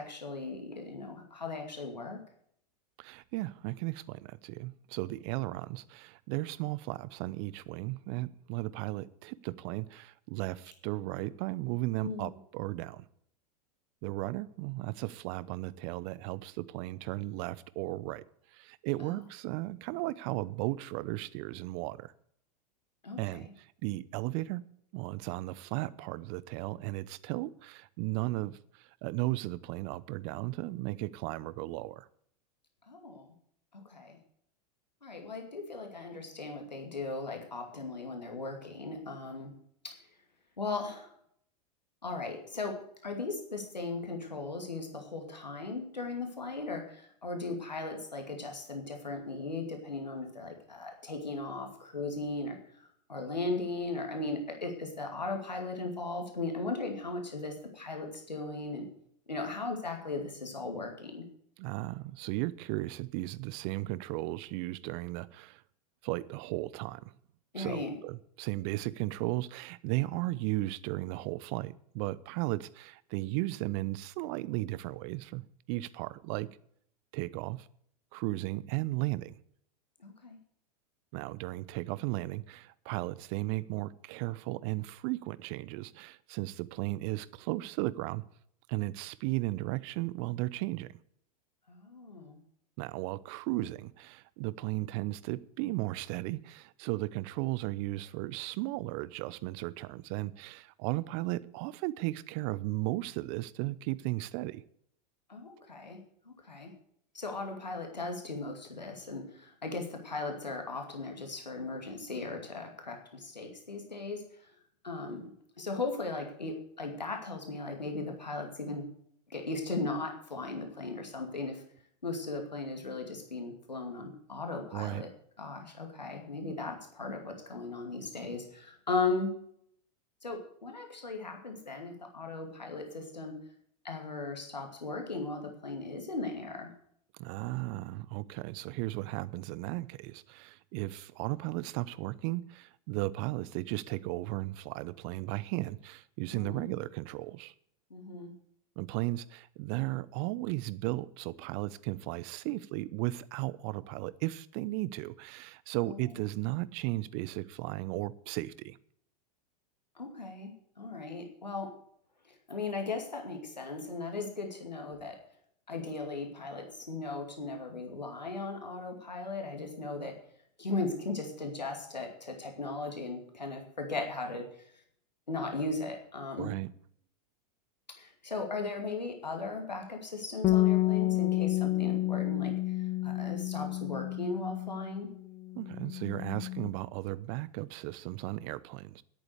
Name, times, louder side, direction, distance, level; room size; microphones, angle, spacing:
voice 1, 0.0-2.2 12.0-12.3 19.0-19.2 23.0-23.4 32.9-33.3 33.7-34.2 35.0-39.5 39.8-40.0 40.6-41.1 42.0-42.8 43.0-58.9 59.3-61.2 67.5-68.0 80.0-80.4 91.7-92.4 105.3-106.7 107.1-114.5 114.8-115.3 115.6-118.9 119.3-121.6 122.0-125.1 125.4-129.3 130.2-133.3 133.8-136.7 146.3-146.7 147.9-148.3 155.8-156.1 160.0-161.7 162.2-165.2 165.7-170.1 170.6-174.6 175.3-176.5 178.0-185.1, left 3 dB, 90° left, 2.5 m, -37 dB
voice 2, 3.0-13.1 14.0-18.2 18.5-22.1 23.2-24.6 24.9-32.1 61.6-65.6 66.0-67.1 67.6-76.5 77.1-77.7 78.1-79.4 81.1-88.2 88.7-90.9 92.8-104.6 124.7-125.0 137.2-147.5 148.8-158.8 176.4-176.7 185.5-189.0, right 19 dB, 45° right, 0.8 m, -35 dB
Bass guitar, 180.4-185.1 185.4-186.7, left 16 dB, 35° left, 0.8 m, -30 dB
11.0 x 8.6 x 8.2 m
figure-of-eight pair, 95°, 21 cm